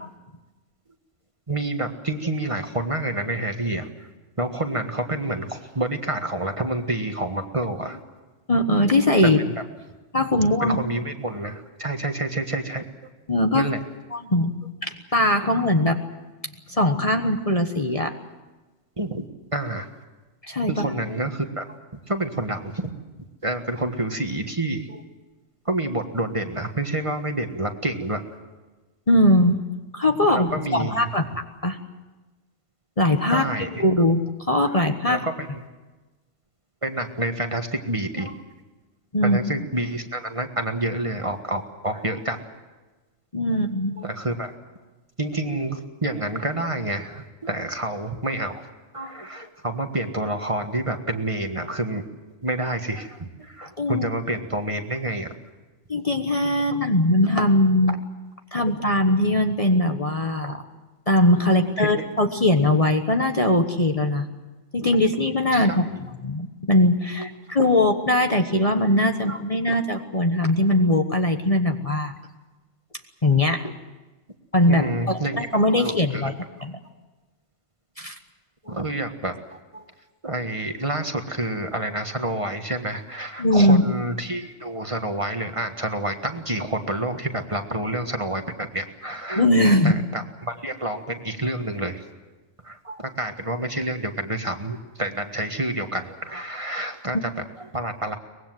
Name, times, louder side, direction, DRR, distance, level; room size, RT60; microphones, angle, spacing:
voice 1, 1.5-4.1 4.4-8.0 10.6-12.9 13.5-13.8 19.0-19.9 20.7-21.6 22.1-22.8 23.4-25.0 25.6-28.2 30.3-31.1 33.3-34.0 35.1-35.6 36.8-38.4 39.2-42.4 44.0-44.5 45.2-48.6 48.9-52.0 52.4-55.3 62.0-62.1 65.5-65.8 67.2-67.3 69.3-69.4 74.7-75.4 75.7-76.3 78.6-79.8 80.2-89.5 89.8-92.0 92.6-97.3 97.6-98.2, right 1 dB, 25° right, 5 dB, 1.6 m, -28 dB
voice 2, 8.5-9.4 10.1-10.8 13.3-13.7 14.1-14.5 14.8-16.0 16.7-18.1 20.5-20.8 29.1-29.6 29.9-31.2 31.6-31.8 33.0-33.5 33.8-35.3 39.1-39.4 43.3-43.9 53.6-54.0 55.9-58.0 58.5-60.6 61.1-64.3 64.7-65.8 66.2-72.1 73.2-73.7 74.5-76.3 76.6-76.7 78.0-78.2 83.4-83.8 89.4-89.9, left 1 dB, 30° left, 5 dB, 1.2 m, -20 dB
24.0 x 20.5 x 7.8 m, 1.2 s
omnidirectional pair, 1.3 m